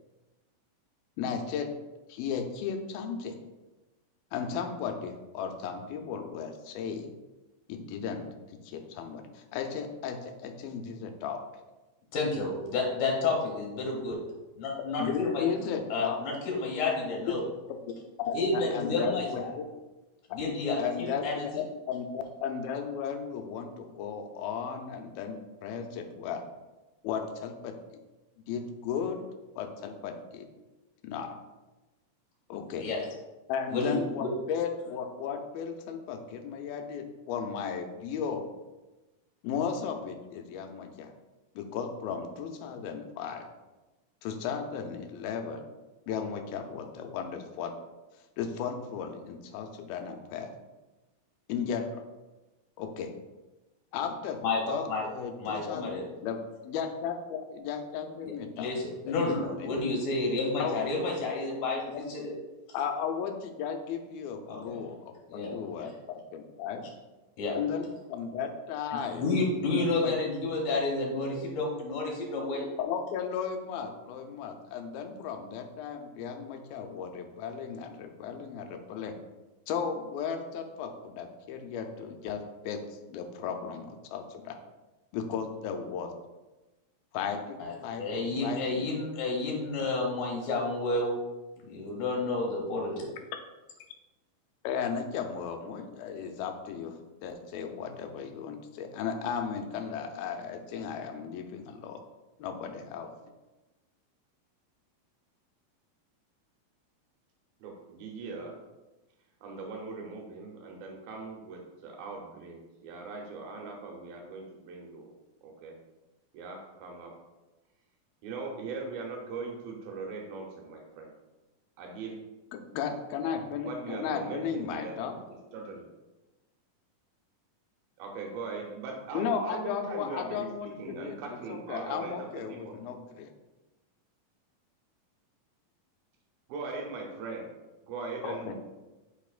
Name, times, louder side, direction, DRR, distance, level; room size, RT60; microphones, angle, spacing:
voice 1, 1.2-1.7 2.1-3.4 4.3-7.1 7.7-8.3 8.6-11.4 15.0-16.2 16.5-16.6 17.3-17.4 18.2-19.6 20.8-26.4 27.0-27.8 28.5-29.2 29.6-30.5 31.0-31.4 32.5-32.9 33.5-38.4 39.4-41.1 41.6-43.5 44.2-45.7 46.1-47.7 48.4-50.5 51.5-52.0 52.8-53.1 53.9-54.4 54.7-55.8 56.2-56.4 56.6-58.7 59.1-59.3 59.6-59.7 60.6-60.8 62.7-66.8 67.5-70.1 72.8-79.1 79.7-82.8 83.1-84.6 85.1-86.1 87.1-88.8 94.6-96.9 97.2-102.0 102.4-103.1 122.5-125.2 129.1-133.3 138.2-138.5, left 7 dB, 90° left, 5 dB, 2.5 m, -35 dB
voice 2, 12.1-14.2 14.6-15.4 15.9-17.4 18.3-19.5 20.3-21.6 32.7-33.1 33.7-34.3 54.4-54.6 54.9-55.1 55.4-56.0 58.2-62.3 64.5-64.8 65.3-65.9 67.4-67.6 68.9-72.7 87.6-91.2 91.6-93.1, left 3 dB, 65° left, -2 dB, 2.3 m, -30 dB
voice 3, 107.6-108.5 109.4-115.1 115.4-115.7 116.3-117.1 118.2-121.1 121.8-122.2 123.7-125.0 125.3-125.9 128.0-132.7 136.5-137.5 137.9-138.5, right 4 dB, 85° right, 1 dB, 2.7 m, -40 dB
9.1 x 5.1 x 2.4 m, 1.1 s
omnidirectional pair, 4.1 m